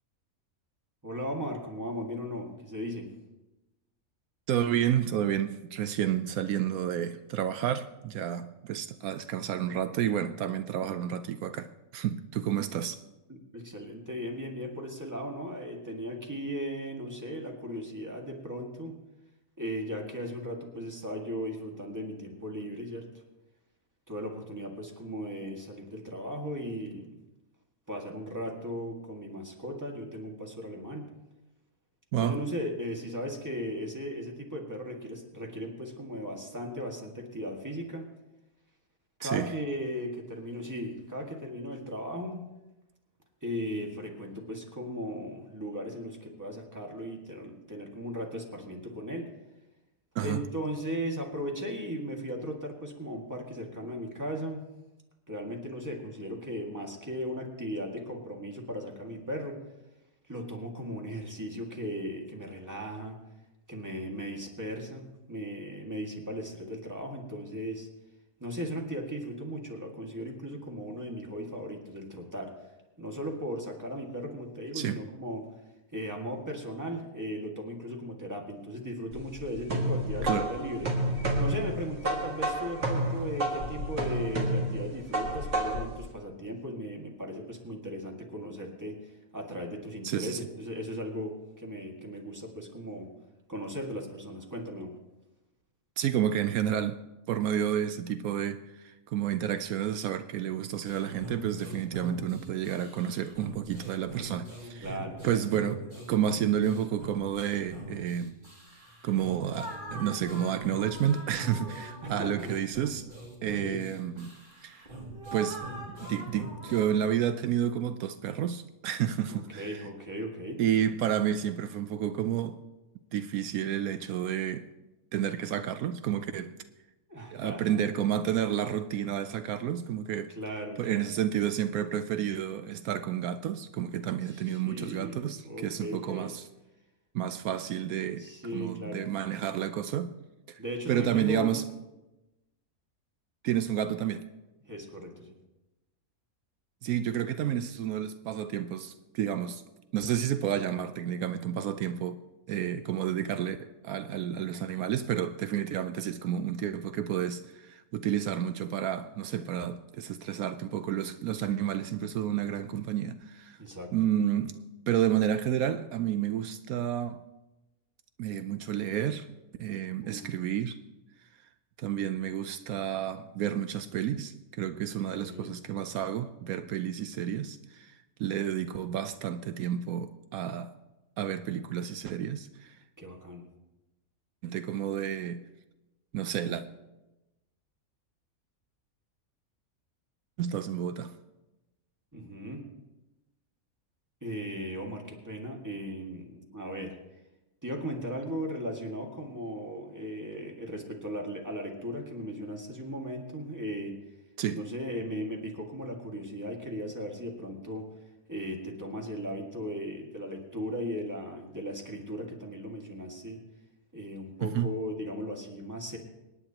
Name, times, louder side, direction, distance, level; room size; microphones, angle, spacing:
voice 1, 1.0-3.2 12.6-12.7 13.3-19.0 19.6-23.2 24.1-27.2 27.9-31.1 32.2-38.1 39.2-42.5 43.4-49.3 50.2-54.7 55.3-59.6 60.3-63.2 63.7-67.9 68.4-72.7 73.0-75.5 75.9-93.1 93.5-95.0 104.8-105.4 112.0-112.6 113.6-113.9 119.3-120.6 127.1-127.8 130.3-131.1 134.2-136.3 138.2-139.1 140.6-141.6 144.7-145.3 152.6-152.8 163.6-163.9 170.0-170.2 175.0-175.5 183.0-183.5 192.1-192.7 194.2-197.0 197.6-204.0 204.5-207.9 208.3-213.4 213.9-216.0, equal, 10° right, 1.8 m, -37 dB
voice 2, 4.5-13.0 32.1-32.4 39.2-39.5 50.2-50.4 74.7-75.0 80.2-80.5 90.0-90.4 96.0-97.0 97.3-104.9 105.2-105.8 106.1-108.4 109.0-113.1 113.4-114.9 115.3-115.6 116.0-119.9 120.6-122.6 123.1-124.7 125.1-126.6 127.3-130.3 130.8-136.5 137.1-140.2 140.5-140.6 140.9-141.6 143.4-144.3 146.8-149.6 149.9-152.2 152.5-163.6 163.9-167.2 168.2-169.3 169.6-170.8 171.8-180.7 181.2-182.8 184.4-185.4 186.1-186.6 190.4-191.1 204.4-204.6 214.4-214.7, right 10 dB, 80° right, 1.0 m, -30 dB
sound 1, 79.1-86.0, right 1 dB, 55° right, 2.2 m, -30 dB
sound 2, 100.9-116.9, right 1 dB, 35° right, 2.7 m, -42 dB
26.0 x 9.8 x 2.9 m
omnidirectional pair, 1.5 m